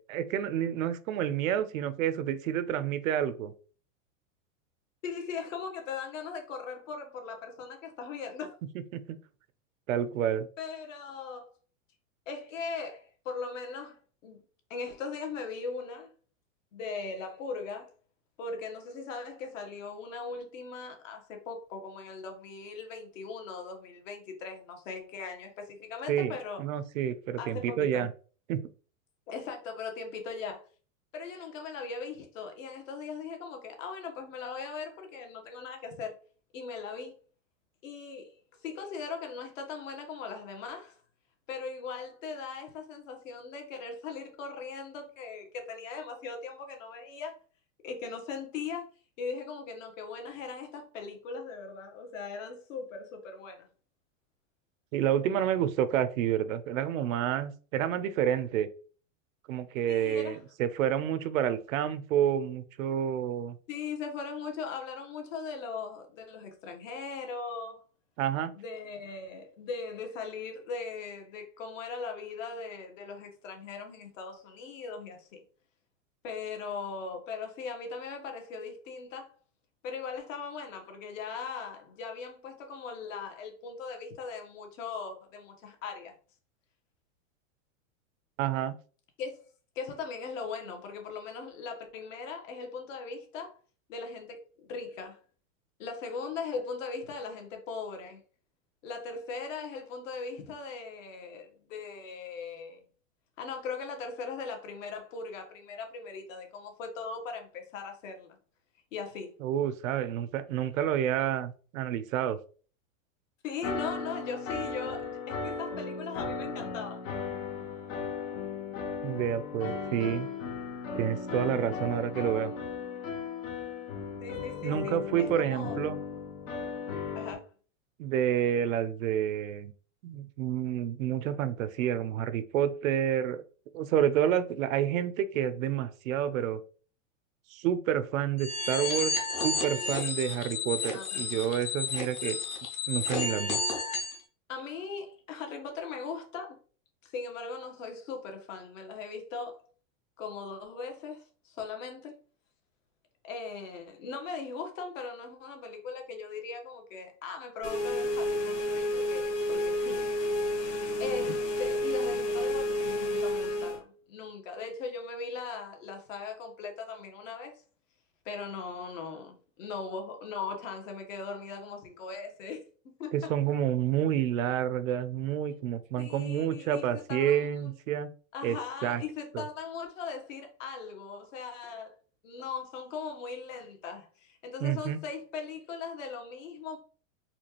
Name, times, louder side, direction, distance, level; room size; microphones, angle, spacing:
voice 1, 0.0-3.5 8.9-9.2 9.9-10.5 26.1-28.1 28.5-28.6 54.9-58.7 59.5-63.6 68.2-68.5 88.4-88.7 109.4-112.4 119.0-120.3 120.9-122.5 124.6-126.0 128.0-129.7 130.0-133.4 133.7-136.6 137.5-139.1 139.4-142.4 142.9-143.6 173.1-178.1 178.4-178.6 178.8-179.0 179.3-179.4 184.6-185.0, right 10 dB, 80° right, 0.6 m, -29 dB
voice 2, 5.0-8.6 10.6-11.5 12.3-14.4 14.7-16.1 16.7-17.9 18.4-26.6 27.4-28.1 29.3-30.6 31.1-36.1 36.5-37.1 37.8-38.3 38.6-40.9 41.5-47.3 47.8-48.9 49.2-53.7 59.9-60.4 63.7-67.8 68.5-75.4 76.2-79.3 79.8-86.1 89.2-89.4 89.7-93.6 93.9-94.4 94.7-95.2 95.8-98.2 98.8-102.8 103.4-108.4 108.9-109.3 113.4-117.1 124.2-125.8 127.1-127.4 140.9-141.2 144.5-146.6 147.0-149.6 150.2-152.1 153.2-160.0 161.0-167.6 168.2-172.6 173.0-173.3 176.0-177.7 178.3-181.9 182.2-186.8, left 5 dB, 70° left, 1.2 m, -39 dB
sound 1, 113.6-127.3, left 5 dB, 90° left, 1.1 m, -36 dB
sound 2, 138.4-144.2, left 3 dB, 20° left, 0.4 m, -32 dB
sound 3, 157.6-163.8, left 1 dB, 55° left, 1.5 m, -30 dB
4.2 x 2.4 x 3.0 m
supercardioid pair, 150°, 39 cm